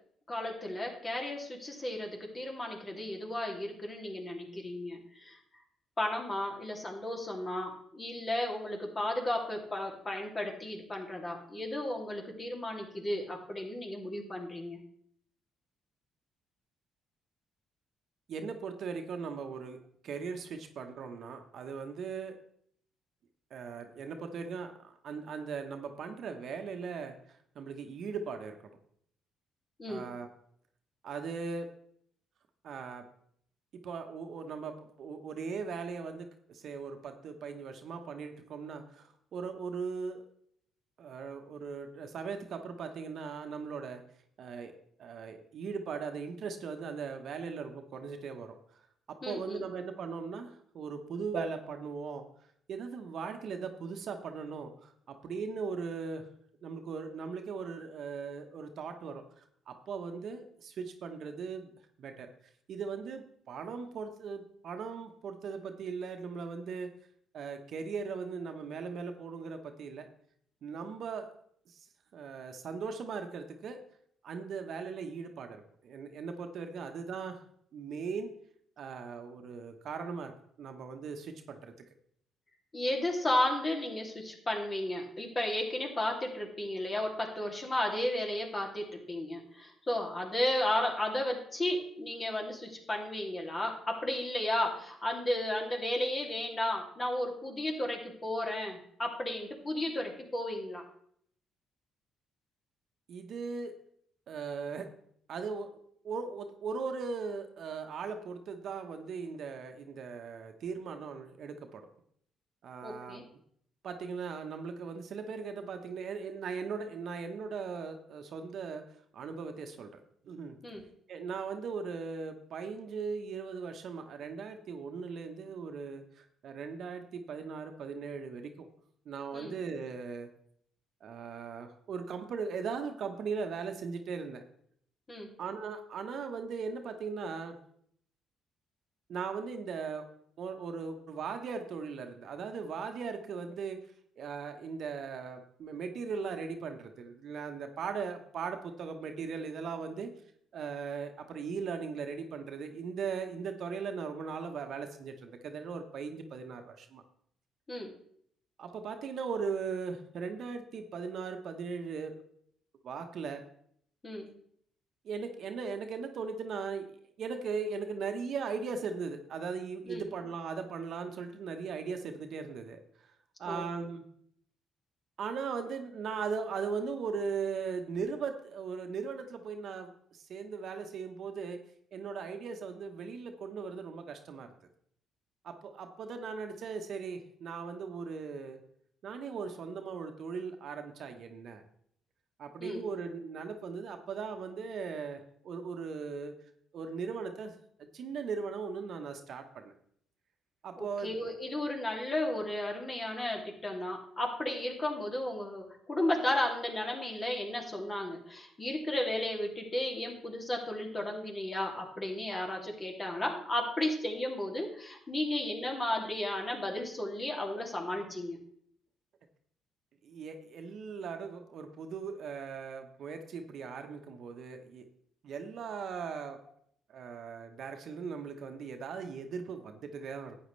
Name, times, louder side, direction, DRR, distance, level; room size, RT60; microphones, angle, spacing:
voice 1, 0.3-5.4 6.0-14.8 29.8-30.1 49.2-49.6 82.7-100.8 112.8-113.2 120.6-120.8 129.3-129.6 135.1-135.3 157.7-157.9 164.0-164.3 169.9-170.0 173.5-173.6 192.6-192.8 200.8-218.4, left 1 dB, 30° left, 1 dB, 2.8 m, -34 dB
voice 2, 18.3-22.4 23.5-27.2 27.5-28.6 29.9-30.3 31.0-31.7 32.6-33.0 33.8-40.2 41.0-44.0 44.4-44.7 45.0-48.5 49.2-52.2 52.7-56.3 56.6-59.2 59.7-61.7 62.0-62.3 62.7-66.9 67.3-70.1 70.6-71.3 72.1-73.8 74.2-77.4 77.7-78.3 78.8-80.3 80.6-81.7 103.1-103.7 104.3-104.9 105.3-105.7 106.0-111.9 112.6-113.2 113.8-118.8 119.1-120.0 120.2-120.6 121.1-128.7 129.1-130.3 131.0-134.4 135.4-137.6 139.1-140.1 140.4-143.8 144.2-150.1 150.5-157.0 158.6-162.2 162.8-163.4 165.0-166.9 167.2-172.8 173.4-174.0 175.2-181.6 181.9-184.5 185.4-188.6 189.0-191.6 192.4-196.3 196.7-197.5 197.8-199.7 200.6-201.1 220.0-224.9 225.2-226.4 226.9-230.4, right 5 dB, 65° right, 6 dB, 1.1 m, -39 dB
11.5 x 8.6 x 3.3 m, 0.66 s
supercardioid pair, 55°, 0 cm